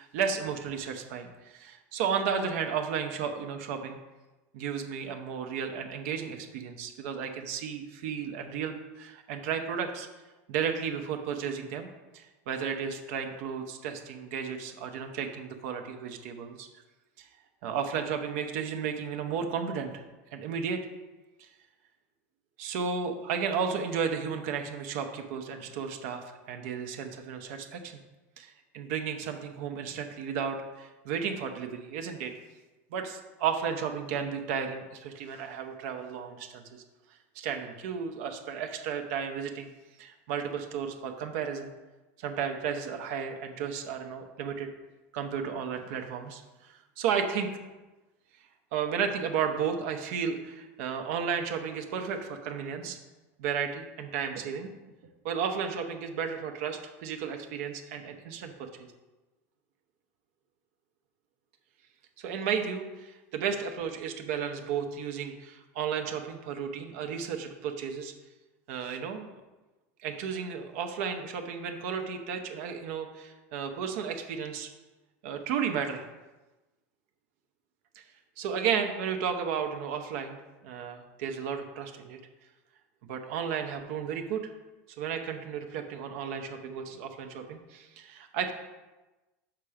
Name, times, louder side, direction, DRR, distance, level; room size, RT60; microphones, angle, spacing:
voice 1, 0.0-4.0 4.5-10.1 10.5-11.9 12.1-16.7 17.2-17.3 17.6-20.0 20.3-20.8 21.4-21.5 22.6-28.0 28.4-32.3 32.9-36.6 37.3-39.7 40.0-41.7 42.2-44.7 45.1-47.5 48.7-53.0 53.4-54.7 55.2-58.9 62.2-68.1 68.7-69.3 70.0-74.7 75.2-76.0 78.4-80.4 80.6-82.2 83.1-84.5 85.0-88.5, right 7 dB, 70° right, 5 dB, 0.8 m, -33 dB
5.9 x 5.8 x 5.0 m, 1.1 s
supercardioid pair, 140°, 8 cm